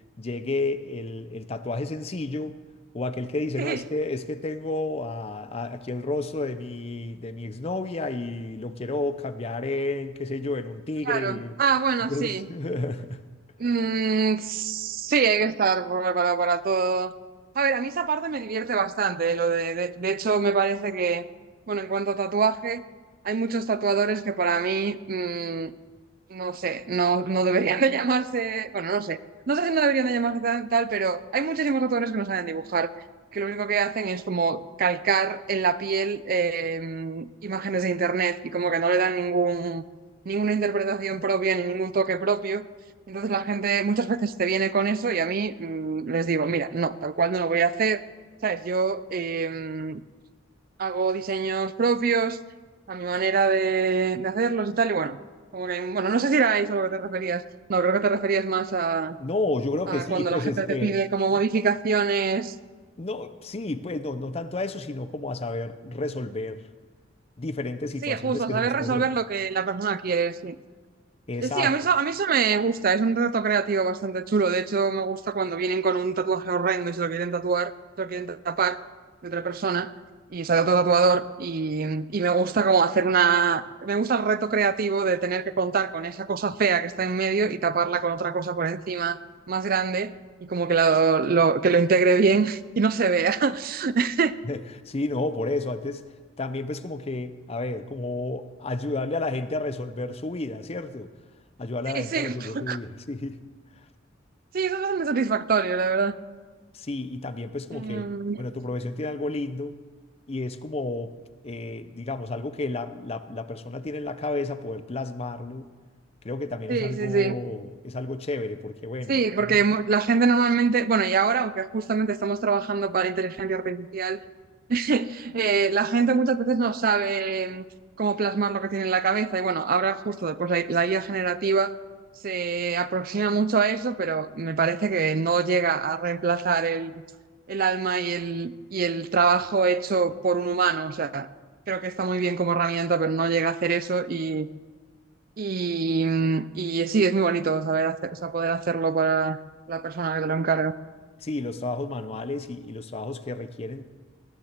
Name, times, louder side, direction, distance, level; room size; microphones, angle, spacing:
voice 1, 0.2-2.6 2.9-11.5 12.1-13.2 59.2-61.0 63.0-66.6 67.4-69.1 71.3-71.7 94.4-94.6 94.9-96.0 96.4-101.1 101.6-103.4 106.7-108.1 108.4-109.7 110.3-111.1 111.4-115.7 116.2-119.6 151.2-153.8, left 2 dB, 30° left, 0.6 m, -31 dB
voice 2, 11.1-12.5 13.6-17.1 17.6-21.3 21.7-22.8 23.2-25.7 26.3-29.2 29.5-32.9 33.3-39.8 40.3-42.7 43.1-48.0 48.4-50.0 50.8-52.4 52.9-55.2 55.5-57.4 57.7-59.2 59.9-62.5 68.0-70.6 71.4-77.7 78.0-78.8 79.2-79.9 80.3-89.2 89.5-90.1 90.4-94.4 101.9-102.8 104.5-106.2 107.7-108.4 116.7-117.4 119.1-124.2 124.7-127.6 128.0-131.7 132.2-136.9 137.5-141.3 141.7-144.5 145.4-149.4 149.7-150.7, right 5 dB, 50° right, 0.5 m, -24 dB
18.5 x 7.5 x 6.6 m
head